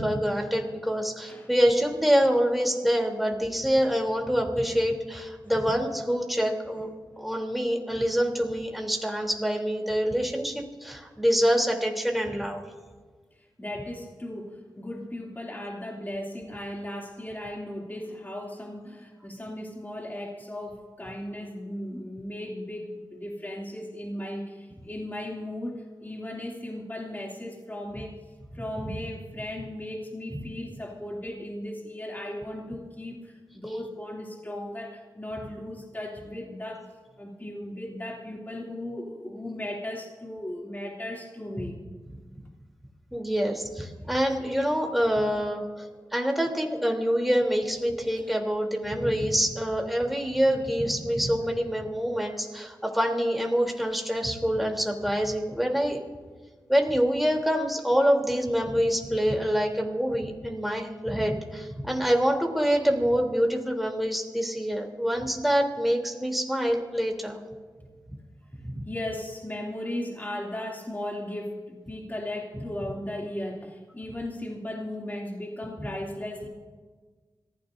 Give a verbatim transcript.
for granted because we assume they are always there. But this year, I want to appreciate the ones who check o- on me, uh, listen to me, and stands by me. The relationship deserves attention and love. That is true. Good people are the blessing. I last year I noticed how some some small acts of kindness m- make big differences in my in my mood. Even a simple message from a from a friend makes me feel supported. In this year I want to keep those bonds stronger, not lose touch with the pu- with the people who who matters to matters to me. Yes, and you know, uh, another thing a new year makes me think about the memories. Uh, every year gives me so many mem- moments, uh, funny, emotional, stressful, and surprising. When I when New Year comes, all of these memories play like a movie in my head, and I want to create a more beautiful memories this year, ones that makes me smile later. Yes, memories are the small gift we collect throughout the year. Even simple moments become priceless.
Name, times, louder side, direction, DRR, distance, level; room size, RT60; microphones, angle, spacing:
voice 1, 0.0-6.9 7.2-12.6 43.1-45.6 46.1-56.0 56.7-67.4 68.6-68.8, equal, ahead, 1 dB, 3.4 m, -26 dB
voice 2, 13.6-28.2 28.5-36.9 37.2-41.8 48.2-48.3 51.4-51.5 52.1-52.4 68.8-76.5, left 1 dB, 25° left, -2 dB, 2.9 m, -36 dB
26.5 x 16.5 x 2.7 m, 1.5 s
cardioid pair, 50°, 8 cm